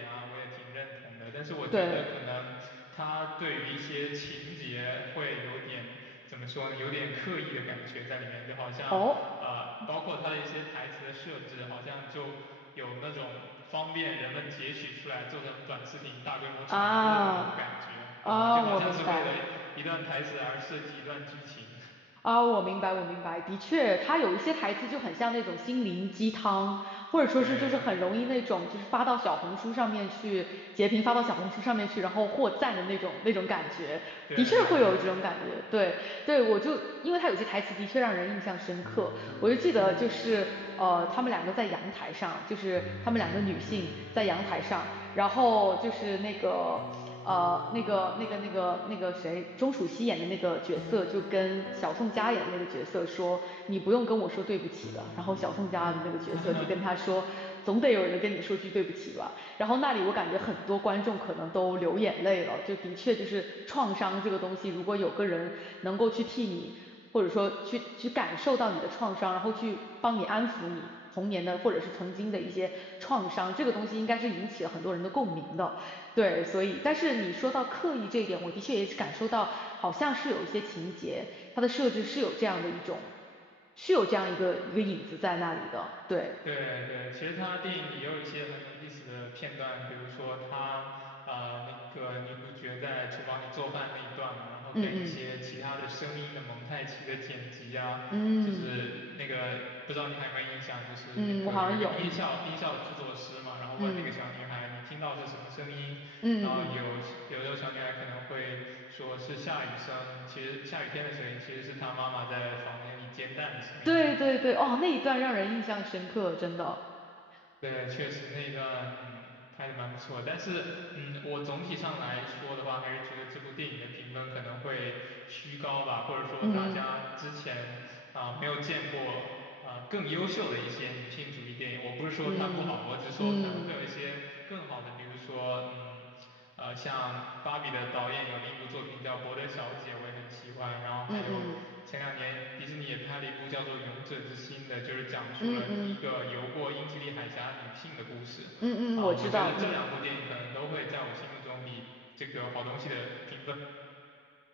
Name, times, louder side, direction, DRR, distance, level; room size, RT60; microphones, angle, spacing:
voice 1, 0.0-9.0 9.4-21.9 27.4-27.8 34.3-35.0 43.1-43.4 56.3-56.7 86.5-114.1 117.6-129.3 129.6-151.8 152.2-153.5, left 1 dB, 35° left, -1 dB, 1.9 m, -38 dB
voice 2, 1.7-2.0 8.9-9.2 16.7-17.5 18.2-19.3 22.2-69.8 70.0-83.0 83.8-86.3 94.7-95.2 98.1-98.7 101.2-102.2 103.8-104.1 106.2-106.7 113.9-116.8 126.4-126.8 132.3-132.7 133.2-133.7 141.1-141.6 145.4-146.0 148.6-149.8, equal, 5° left, 1 dB, 0.5 m, -30 dB
sound 1, 38.8-57.7, left 3 dB, 70° left, 0.7 m, -44 dB
19.0 x 12.0 x 5.3 m, 2.3 s
head